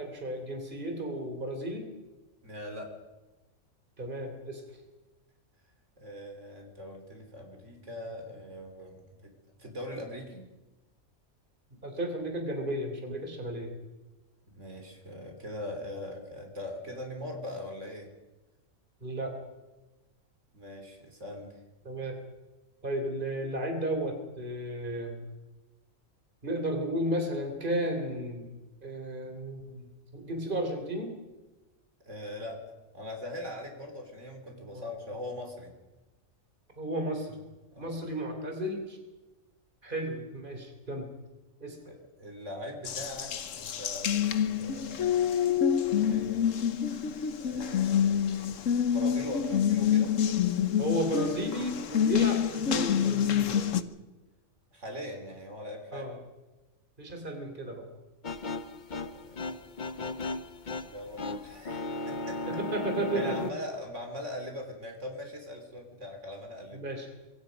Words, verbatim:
شوية، جنسيته برازيلي؟ آه لا. تمام، اسأل. آه انت قلت لي في امريكا. آه في في الدوري الامريكي. قلت لك في أمريكا الجنوبية مش أمريكا الشمالية. ماشي. آه كده. آه انت كده نيمار بقى ولا ايه؟ لا. ماشي اسألني. تمام. طيب اللعيب دوت آه، نقدر نقول مثلا كان آه، جنسيته أرجنتيني؟ آه لا، انا هسهلها عليك برضه عشان هي ممكن تبقى صعبة شوية، هو مصري. هو مصري. اه. مصري معتزل. حلو ماشي، كمل اسأل. اللعيب بتاعك انت آه، آه، برازيل وارجنتين وكده. هو برازيلي وبيلعب في الدوري البرازيلي. حاليا يعني هو لاعب حالي. اه، مفيش اسهل من كده بقى. يا نهار أبيض. انا عمال عمال اقلبها في دماغي. طب ماشي، اسأل السؤال بتاعك على ما انا اقلبها. ماشي.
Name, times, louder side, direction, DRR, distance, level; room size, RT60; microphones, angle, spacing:
voice 1, 0.0-1.9 4.0-4.6 11.8-13.7 19.0-19.3 21.8-22.2 22.8-25.2 26.4-28.5 28.8-31.1 34.7-34.8 36.8-37.4 37.8-39.0 39.8-41.1 41.6-41.8 50.8-53.9 55.9-56.2 57.0-57.9 62.5-63.5 66.7-67.1, right 1 dB, 35° right, 4 dB, 3.6 m, -33 dB
voice 2, 2.4-2.9 6.0-9.3 9.6-10.4 14.5-18.1 20.5-21.6 32.0-32.6 32.9-35.8 37.7-38.0 41.8-45.2 45.9-46.5 47.3-48.6 48.9-50.2 54.7-56.1 58.9-59.6 60.9-62.4 63.1-66.8, left 1 dB, 55° right, 3 dB, 3.9 m, -41 dB
Water tap faucet, 42.8-53.8, left 8 dB, 65° left, 1.3 m, -27 dB
sound 1, 58.2-63.5, left 2 dB, 40° left, 0.9 m, -36 dB
26.0 x 22.5 x 5.3 m, 1.1 s
omnidirectional pair, 1.5 m